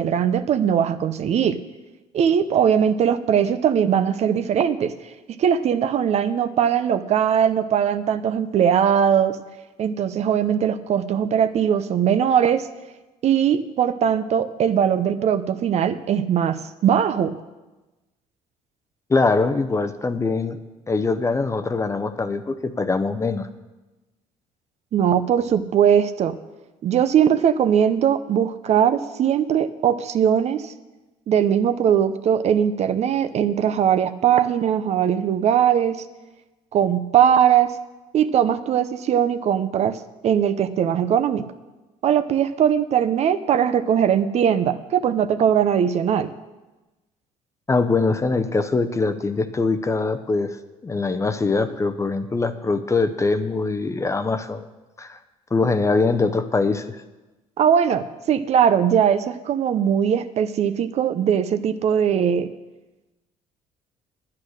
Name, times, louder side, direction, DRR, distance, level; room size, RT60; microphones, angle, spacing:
voice 1, 0.0-1.6 2.1-4.9 5.4-9.4 9.8-12.6 13.2-17.4 24.9-26.3 26.8-30.7 31.3-36.0 36.7-37.7 38.1-40.0 40.2-41.4 42.0-46.3 57.6-62.5, right 8 dB, 50° right, 12 dB, 0.6 m, -20 dB
voice 2, 19.1-20.6 20.9-23.5 47.7-50.6 50.8-54.7 55.0-55.2 55.5-57.0, left 3 dB, 20° left, 10 dB, 0.7 m, -22 dB
9.7 x 8.7 x 6.5 m, 1.1 s
supercardioid pair, 95°, 14 cm